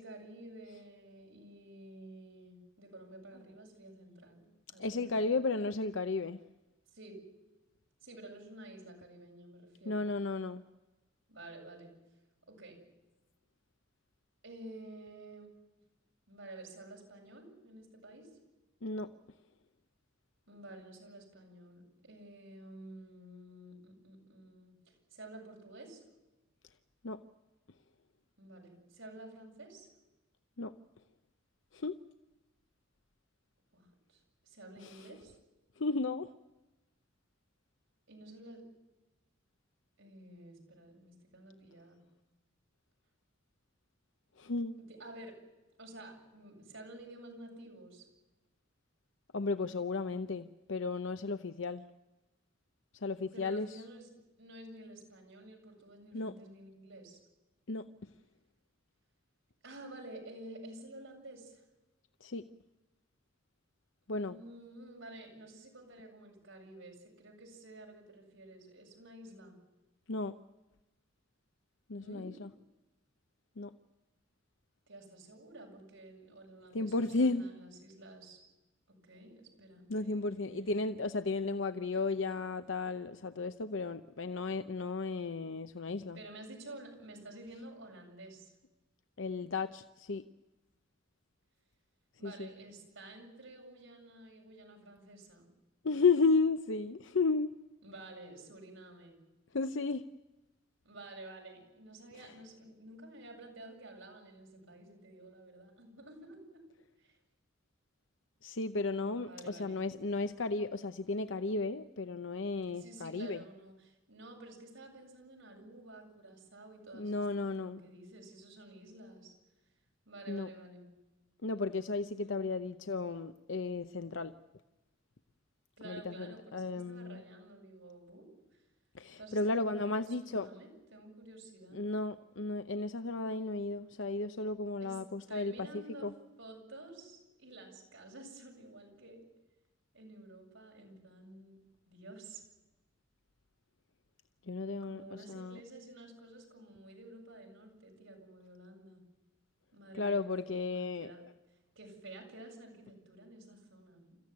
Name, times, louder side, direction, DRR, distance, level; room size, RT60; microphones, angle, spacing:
voice 1, 0.0-4.4 4.7-5.4 6.9-7.2 8.0-10.0 11.3-11.9 12.5-12.8 14.4-15.5 16.3-18.3 20.5-26.0 28.4-29.9 33.7-35.3 38.1-38.7 40.0-42.0 44.8-45.4 45.8-48.1 53.3-57.2 59.6-61.6 64.2-69.6 72.0-72.3 74.9-78.4 78.9-80.8 86.1-88.5 92.2-95.5 97.8-99.2 100.8-106.7 107.0-107.2 109.3-109.8 112.8-119.3 120.1-120.8 122.2-122.6 125.8-128.6 129.2-131.8 134.8-135.0 135.3-136.1 136.4-139.2 139.9-142.4 144.8-149.0 149.7-151.2 151.8-154.2, right 1 dB, 75° right, 0 dB, 7.7 m, -51 dB
voice 2, 4.8-6.4 9.9-10.6 18.8-19.1 27.0-27.2 30.6-30.7 31.7-32.0 34.8-35.1 35.8-36.3 44.4-44.8 49.3-51.8 53.0-53.8 56.1-56.3 57.7-57.9 62.2-62.4 64.1-64.4 70.1-70.3 71.9-72.5 73.6-73.7 76.7-77.5 79.9-86.2 89.2-90.2 92.2-92.5 95.8-97.5 99.5-100.1 102.1-102.3 108.4-113.4 116.9-117.8 120.3-120.5 121.4-124.3 125.8-127.2 128.9-130.5 131.7-135.7 136.0-136.1 144.5-145.6 149.9-151.1, left 3 dB, 70° left, 9 dB, 0.7 m, -34 dB
29.0 x 15.0 x 9.5 m, 1.1 s
head